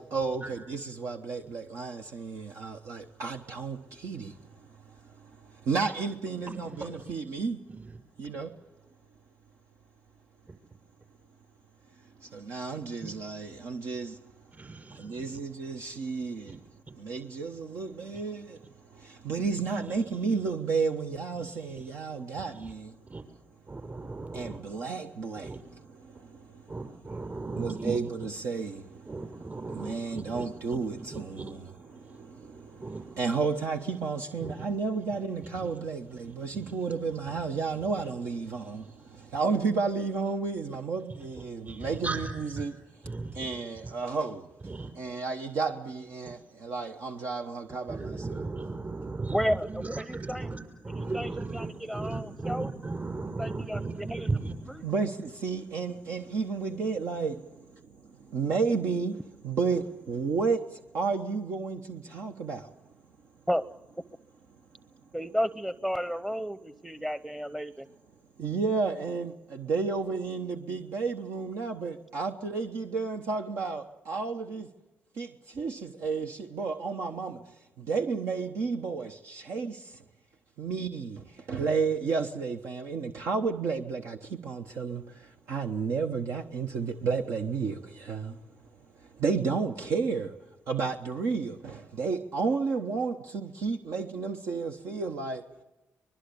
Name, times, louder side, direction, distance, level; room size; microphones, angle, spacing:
voice 1, 0.0-7.6 8.2-8.5 12.2-14.2 14.9-16.6 17.0-18.6 18.9-23.0 24.3-42.8 43.3-44.5 44.9-48.5 54.8-57.5 58.1-62.7 68.4-74.7 75.1-77.5 77.8-80.0 80.6-88.4 89.0-90.3 90.7-95.5, right 4 dB, 70° right, 1.0 m, -32 dB
voice 2, 6.5-7.0 7.7-7.8 13.0-13.1 14.6-15.4 16.5-16.6 19.6-20.3 22.6-22.7 23.1-23.2 23.7-24.6 25.4-25.6 26.7-28.0 29.1-30.5 31.1-31.5 31.9-32.1 32.8-33.1 34.4-34.6 35.6-35.7 36.5-36.7 41.7-42.6 43.0-43.5 44.6-44.9 47.9-54.5, right 3 dB, 35° right, 6.1 m, -36 dB
voice 3, 49.3-50.5 50.8-52.7 53.4-54.3 54.7-54.9 63.5-63.6 65.1-67.9, equal, 5° right, 0.8 m, -32 dB
24.0 x 21.5 x 7.0 m
supercardioid pair, 50°, 5 cm